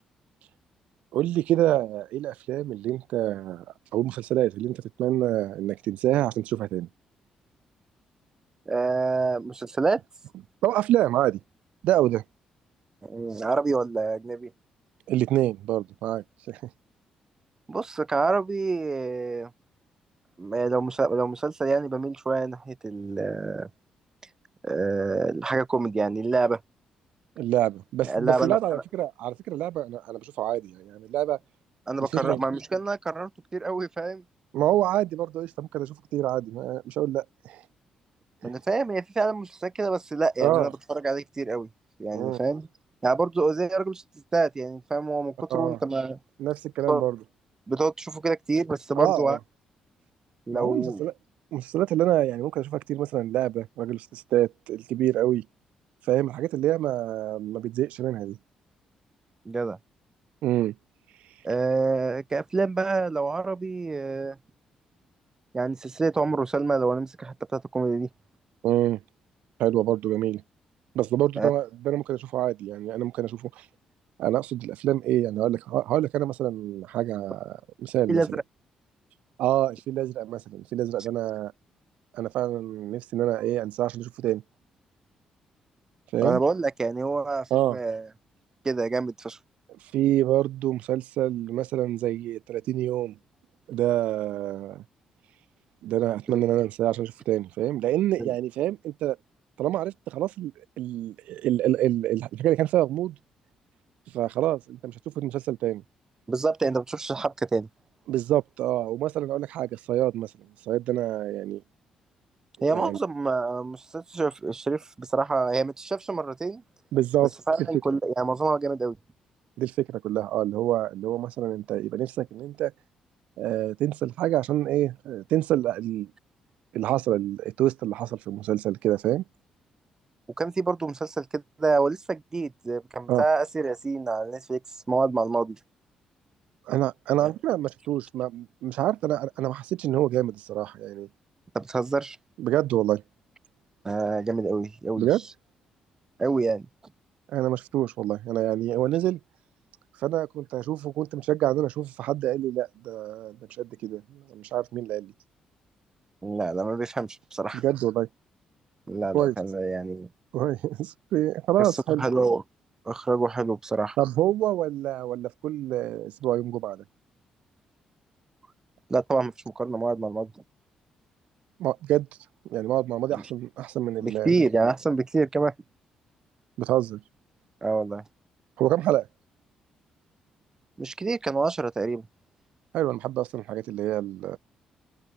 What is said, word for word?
قُل لي كده إيه الأفلام اللي أنت أو المسلسلات اللي أنت تتمنى إنك تنساها عشان تشوفها تاني؟ آه مسلسلات. أو أفلام عادي، ده أو ده، مم، عربي ولا أجنبي؟ الاتنين برضه معاك. بص كعربي. آه، لو مس- لو مسلسل يعني بميل شوية ناحية ال آه، الحاجة كوميدي يعني اللعبة. اللعبة، بس بس اللعبة أنا اللعبة على أنا فكرة على فكرة اللعبة أنا أنا باشوفها عادي يعني يعني اللعبة أنا بكرر، الفكرة. ما المشكلة إن أنا كررته كتير قوي، فاهم؟ ما هو عادي برضه قشطة، ممكن أشوفه كتير عادي، ما مش هاقول لأ. ما أنا فاهم، هي في فعلا مسلسلات كده، بس لأ يعني أنا آه، بتفرج عليه كتير قوي، يعني إمم، فاهم. يعني برضه زي راجل وست ستات، يعني فاهم، هو من كتره أنت آه، ما نفس الكلام برضه. بتقعد تشوفه كده كتير، بس آه، برضه آه، ما هو لو المسلسلات المسلسلات اللي أنا يعني ممكن أشوفها كتير مثلًا لعبة، راجل وست ستات، الكبير أوي، فاهم؟ الحاجات اللي هي ما ما بتزهقش منها دي. جدع. إمم. آه كأفلام بقى لو عربي، آه يعني سلسلة عمر وسلمى، لو هنمسك الحتة بتاعت الكوميدي دي. إمم. حلوة برضه، جميلة. بس برضه آه ده ده انا ممكن اشوفه عادي يعني انا ممكن اشوفه. انا اقصد الافلام ايه يعني هقول لك هقول لك انا مثلا حاجه، مثال الفيل مثلا. الأزرق. اه الفيل الازرق مثلا، الفيل الازرق ده انا انا فعلا نفسي ان انا ايه انساه عشان اشوفه تاني، أنا فاهم؟ بقول لك يعني هو فيلم اه، آه، كده جامد فشخ. في برضه مسلسل مثلا زي ثلاثين يوم ده ده انا اتمنى ان انا انساه عشان اشوفه تاني، فاهم؟ لان يعني فاهم انت طالما عرفت خلاص ال ال ال ال ال الحاجه اللي كان فيها غموض، فخلاص انت مش هتشوف المسلسل تاني. بالظبط، يعني انت ما بتشوفش حبكة تاني. بالظبط. اه، ومثلا اقول لك حاجه، الصياد مثلا، الصياد ده انا يعني هي يعني معظم آه، مسلسلات الشريف الشريف بصراحة هي ما تتشافش مرتين، بس بالظبط دي فعلا الفكره. كل يعني معظمها جامد قوي. دي الفكره كلها، اه اللي هو اللي هو مثلا انت يبقى نفسك ان انت آه تنسى الحاجه عشان ايه، آه تنسى ال- ال- اللي حصل، ال- التويست اللي حصل في المسلسل كده، فاهم؟ وكان في برضه مسلسل كده ولسه جديد، كان اه، بتاع آسر ياسين على نتفليكس، موعد مع الماضي. انا انا على فكره ما شفتوش، ما مش عارف، انا انا ما حسيتش ان هو جامد الصراحه يعني. انت بتهزرش؟ بجد والله. آه جامد قوي قوي بجد قوي يعني. انا ما شفتوش والله، انا يعني هو نزل، فانا كنت هشوفه وكنت مشجع ان انا اشوفه، فحد قال لي لا ده ده مش قد كده، مش عارف مين اللي قال لي. لا لا، ما بيفهمش بصراحة. بجد والله. لا لا، كان كويس. يعني كويس. خلاص، قصته حلو. حلوة وإخراجه حلو بصراحة. طب هو ولا ولا في كل اسبوع يوم جمعه ده؟ لا طبعا مفيش مقارنة، موعد مع الماضي ما- بجد يعني موعد مع ماضي احسن احسن من ال بكتير، يعني أحسن بكتير كمان. بتهزر. اه والله. هو كام حلقه؟ مش كتير، كانوا عشرة تقريبا. حلو، انا بحب اصلا الحاجات اللي هي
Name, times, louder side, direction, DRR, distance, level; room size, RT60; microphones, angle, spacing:
voice 1, 1.1-3.6 3.9-6.9 10.6-11.4 11.8-12.2 15.1-16.6 27.4-31.4 32.0-32.4 34.5-37.6 38.4-38.5 40.4-40.7 42.1-42.4 45.5-45.8 46.4-47.2 49.0-49.4 50.5-51.1 51.5-55.4 56.1-58.4 60.4-60.7 68.6-69.0 69.6-70.4 70.9-73.6 74.2-78.4 79.4-81.5 82.1-84.4 86.1-86.4 87.5-87.8 89.9-93.1 93.7-94.8 95.8-99.2 99.6-100.5 100.8-103.1 104.1-105.8 108.1-110.3 110.7-111.6 112.7-113.0 116.9-117.3 119.6-122.7 123.4-126.1 126.7-129.2 133.1-133.2 136.7-141.1 142.4-143.0 145.0-145.2 147.3-149.2 150.0-154.0 154.3-155.1 157.5-158.1 159.1-159.3 160.3-162.0 164.0-166.8 171.6-172.1 172.5-174.3 176.6-177.0 178.6-179.1 182.7-184.4, right 14 dB, 85° right, 1.0 m, -26 dB
voice 2, 8.7-10.0 13.0-14.5 17.7-19.5 20.4-23.7 24.6-26.6 28.0-28.6 31.9-34.2 38.4-41.7 42.0-42.7 43.0-44.0 44.3-46.2 46.9-47.0 47.7-49.4 50.5-51.0 59.4-59.8 61.4-64.4 65.5-68.1 71.4-71.5 78.1-78.4 86.2-88.1 88.6-89.4 96.3-96.4 98.2-98.3 106.3-107.7 112.6-116.6 117.5-119.0 130.4-134.6 134.9-135.6 137.2-137.3 141.5-142.2 143.8-145.1 146.2-146.7 156.2-157.6 158.9-160.1 162.0-162.4 162.8-164.0 168.9-170.3 174.0-175.5 177.6-178.0 180.8-182.0, right 4 dB, 30° right, 1.7 m, -27 dB
open air
cardioid pair, 90°, 2 cm